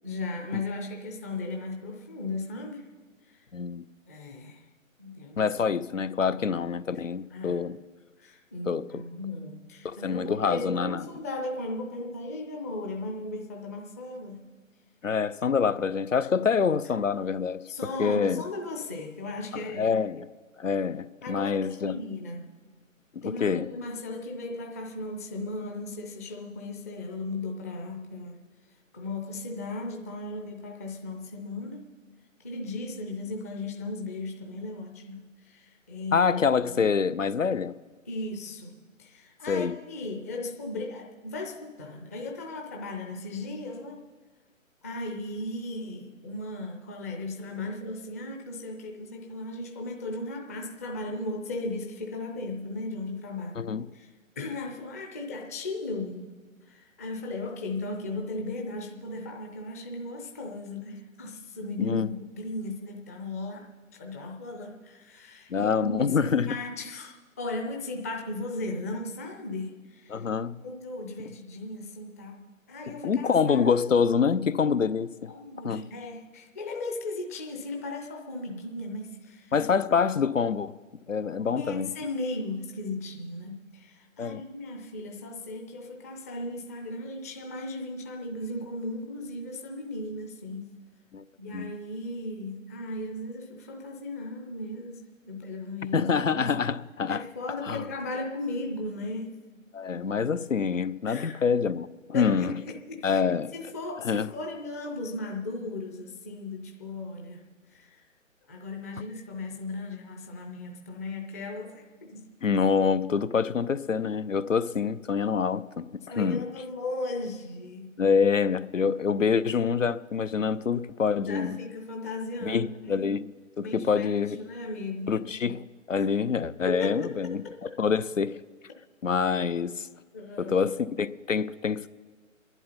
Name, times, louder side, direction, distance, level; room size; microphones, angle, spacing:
voice 1, 0.0-2.9 3.3-3.4 4.1-4.6 5.0-5.5 6.3-6.5 7.3-7.6 8.2-14.4 17.7-20.0 21.2-22.5 23.2-28.4 28.9-31.8 32.4-36.3 38.1-38.7 39.0-44.0 44.8-53.6 53.9-54.1 54.4-56.4 56.7-63.7 64.0-70.2 70.6-72.4 72.7-73.7 75.3-79.5 81.6-90.7 91.4-96.5 97.1-99.3 101.1-101.4 102.1-103.2 103.5-107.5 107.7-108.0 108.5-112.3 116.1-118.1 121.2-123.0 123.6-125.1 126.6-127.6 130.1-130.6, left 2 dB, 10° left, 0.6 m, -36 dB
voice 2, 3.5-3.8 5.4-7.8 8.7-9.0 9.8-11.1 15.0-17.6 18.0-18.4 19.7-20.3 20.6-22.0 23.1-23.7 36.1-37.7 39.5-39.8 53.6-53.9 61.8-62.1 65.5-66.6 70.1-70.6 72.9-75.3 75.6-75.9 79.5-80.7 81.1-81.9 84.2-84.4 91.1-91.2 91.5-91.7 95.9-97.2 97.6-97.9 99.7-102.5 103.0-103.5 104.0-104.3 112.4-116.4 118.0-121.6 122.4-124.4 125.1-127.4 127.8-128.4 129.0-129.9 130.4-131.9, left 6 dB, 70° left, 0.7 m, -26 dB
28.0 x 11.0 x 4.2 m
figure-of-eight pair, 135°, 41 cm